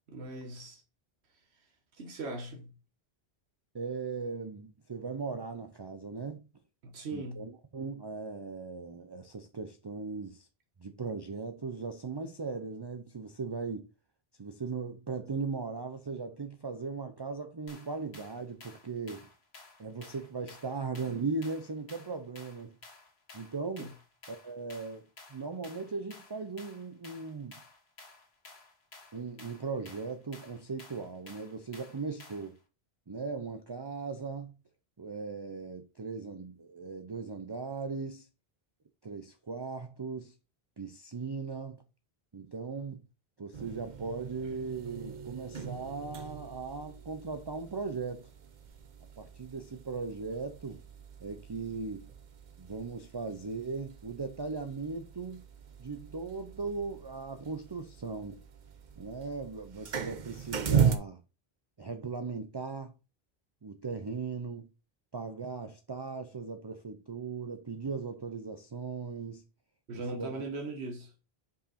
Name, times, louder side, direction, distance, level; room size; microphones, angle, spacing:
voice 1, 0.1-0.8 2.0-2.7 6.8-7.4 23.8-23.9 69.9-71.1, right 2 dB, 85° right, 1.4 m, -39 dB
voice 2, 3.7-6.5 7.1-10.5 10.8-13.9 14.4-19.3 19.8-22.8 23.3-23.9 24.3-27.6 29.1-32.6 33.1-34.5 35.0-38.3 39.0-40.3 40.8-41.8 42.3-43.0 43.4-48.3 49.2-50.8 51.2-52.1 52.6-55.4 55.8-58.4 59.0-61.2 61.8-62.9 63.6-64.7 65.1-69.4 69.9-70.4, right 4 dB, 30° right, 0.5 m, -38 dB
sound 1, 17.7-32.6, left 3 dB, 80° left, 1.7 m, -54 dB
sound 2, 43.5-61.0, right 7 dB, 50° right, 0.8 m, -37 dB
Keyboard (musical), 44.9-47.7, right 4 dB, 40° left, 1.9 m, -51 dB
5.6 x 5.1 x 4.2 m
omnidirectional pair, 1.1 m